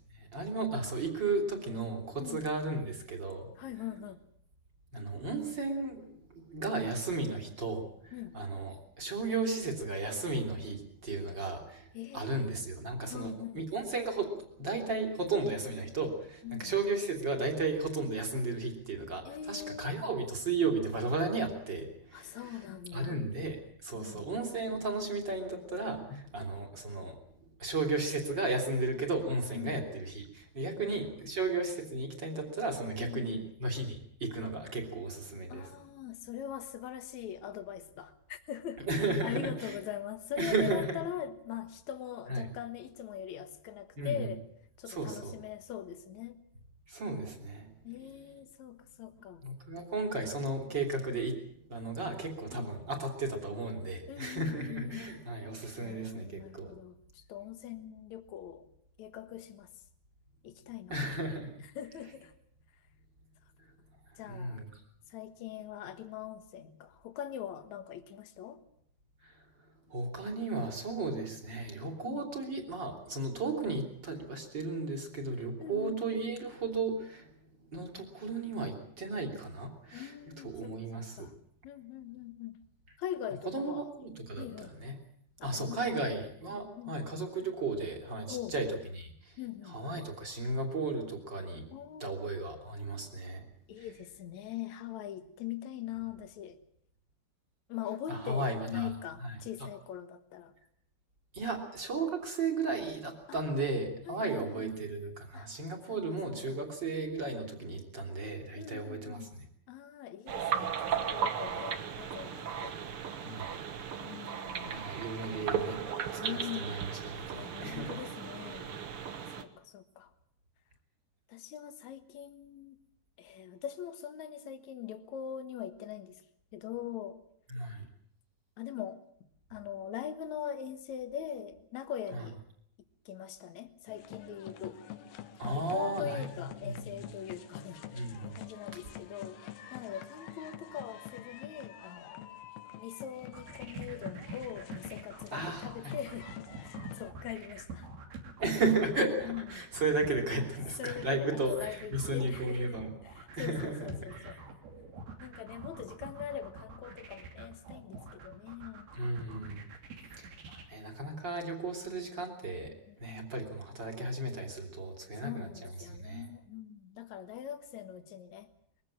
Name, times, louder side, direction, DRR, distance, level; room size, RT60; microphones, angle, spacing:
voice 1, 0.1-3.5 4.9-11.9 12.1-22.6 22.9-27.2 27.6-35.7 38.9-39.8 40.4-41.0 42.3-42.5 44.0-44.3 44.9-45.4 46.9-47.7 49.4-51.4 51.7-56.7 60.9-61.6 64.3-64.8 69.2-69.3 69.9-77.3 77.7-80.1 80.4-81.3 83.5-84.9 85.4-89.4 89.7-91.7 92.0-93.4 93.8-93.9 98.1-98.9 99.2-99.3 99.6-99.7 101.3-109.4 113.2-113.4 114.7-115.8 116.1-118.0 127.5-127.9 132.1-132.3 135.4-137.0 137.9-138.4 145.3-146.0 148.4-153.0 153.4-154.5 158.9-159.7 160.2-162.7 163.0-165.7 166.0-166.3, right 3 dB, 30° right, 3 dB, 3.5 m, -34 dB
voice 2, 3.6-4.2 8.1-8.3 11.9-12.3 13.1-13.7 16.4-16.8 19.2-20.0 22.1-23.2 23.9-24.3 26.1-26.2 29.5-29.8 30.8-31.0 31.5-31.6 33.0-33.5 35.5-38.8 39.2-44.4 44.8-46.4 47.8-49.4 52.5-52.7 54.1-55.1 55.8-58.7 59.0-59.7 60.4-61.1 61.8-62.3 64.2-64.6 65.1-68.6 72.0-72.2 75.6-76.2 78.0-78.1 79.9-81.3 81.6-82.6 83.0-83.9 84.4-84.8 85.4-86.0 86.8-87.0 88.3-88.6 89.4-89.8 91.7-92.1 93.7-96.6 97.7-100.5 103.3-103.4 104.1-104.8 105.3-105.5 105.9-106.6 108.5-109.3 109.7-112.8 114.0-114.7 116.2-116.8 117.3-118.9 119.4-120.1 121.3-122.8 123.2-126.2 126.5-127.2 128.6-129.0 129.5-132.4 133.1-134.8 135.4-138.1 138.4-139.4 139.7-142.3 142.8-146.3 146.6-147.9 149.2-149.6 150.8-152.8 153.0-154.4 155.2-158.9 162.9-163.0 165.2-168.5, left 10 dB, 60° left, 9 dB, 2.4 m, -42 dB
sound 1, 110.3-119.4, right 8 dB, 65° right, 1.4 m, -36 dB
armory park drumming, 133.9-147.1, left 11 dB, 80° left, 2.9 m, -47 dB
sound 2, 143.2-160.6, right 3 dB, 85° right, 4.7 m, -46 dB
22.5 x 15.5 x 8.9 m, 0.68 s
omnidirectional pair, 4.3 m